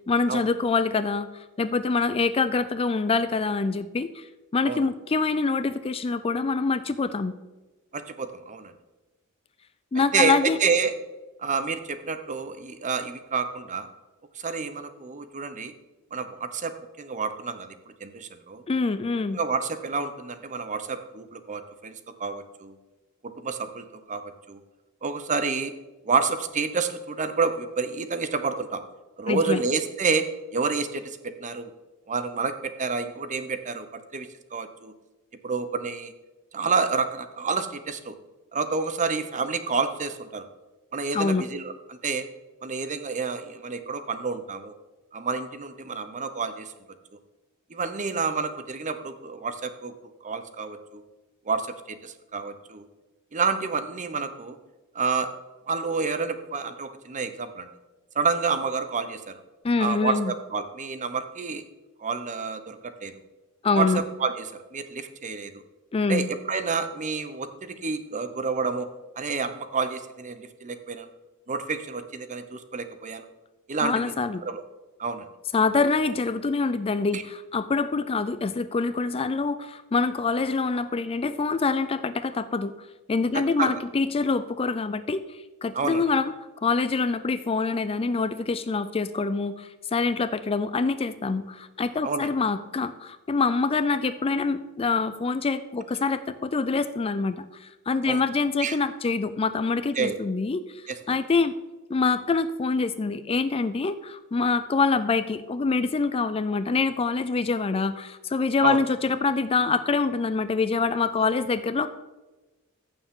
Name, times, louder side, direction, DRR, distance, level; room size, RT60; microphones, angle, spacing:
voice 1, 0.1-4.3 4.5-7.3 9.9-10.6 18.7-19.4 29.3-29.6 41.1-41.5 59.6-60.3 63.6-64.0 65.9-66.3 73.8-74.4 75.5-86.3 86.6-101.5 101.9-111.9, left 4 dB, 25° left, 13 dB, 0.4 m, -25 dB
voice 2, 7.9-8.7 10.0-10.9 11.4-13.9 14.4-15.7 16.1-17.7 18.0-18.6 19.3-22.7 23.2-24.2 24.5-24.6 25.0-25.7 26.1-28.8 29.2-31.7 32.1-34.9 35.4-36.1 36.5-38.2 38.5-40.5 40.9-42.2 42.6-44.7 45.1-46.7 47.1-47.2 47.7-49.9 50.2-51.0 51.5-52.9 53.3-54.6 54.9-55.3 55.7-57.7 58.1-59.4 59.8-61.6 62.0-63.1 63.7-65.6 66.1-68.9 69.2-71.1 71.5-73.2 73.7-74.1 74.4-74.6 75.0-75.3 77.1-77.2 83.3-83.8 85.7-86.0 92.0-92.3 98.0-98.2 98.6-98.8 100.0-100.1 100.9-101.0 108.6-108.8, right 5 dB, 35° right, 10 dB, 0.7 m, -29 dB
14.5 x 7.0 x 3.7 m, 1.1 s
head